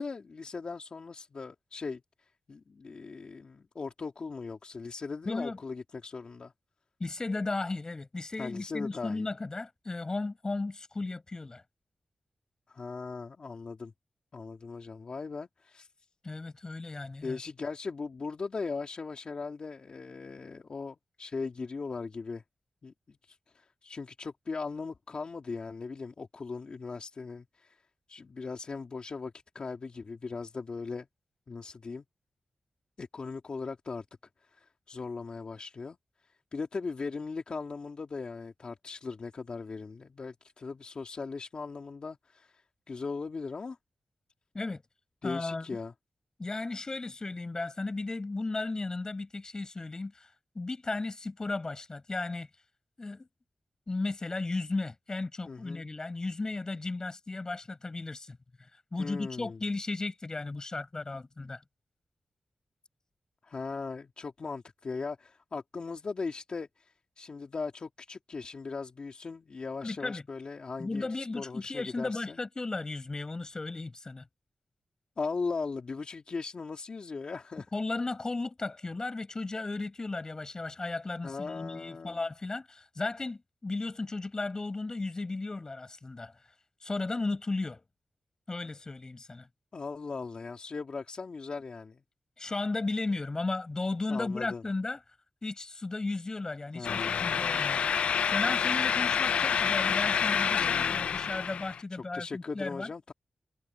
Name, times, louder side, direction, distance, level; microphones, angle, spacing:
voice 1, 0.0-2.0 2.5-6.5 8.4-9.3 12.7-13.9 14.3-15.9 17.2-22.4 22.8-27.8 28.1-31.1 31.5-32.0 33.0-34.0 34.4-36.0 36.2-43.8 45.2-45.9 55.4-55.8 59.0-59.6 63.4-72.4 75.2-77.7 81.2-82.3 89.7-92.0 94.1-94.6 96.7-97.2 101.9-103.1, left 4 dB, 55° left, 2.8 m, -39 dB
voice 2, 5.2-5.6 7.0-11.6 16.2-17.4 44.5-44.8 45.2-45.8 46.4-50.3 50.5-52.5 53.0-53.3 53.9-58.4 58.9-61.6 69.8-70.2 70.8-74.2 77.7-86.3 86.8-87.8 88.5-89.5 92.4-95.0 95.4-97.9 98.3-102.9, left 3 dB, 35° left, 7.0 m, -35 dB
sound 1, 96.8-101.8, left 7 dB, 85° left, 0.3 m, -28 dB
cardioid pair, 70°, 2 cm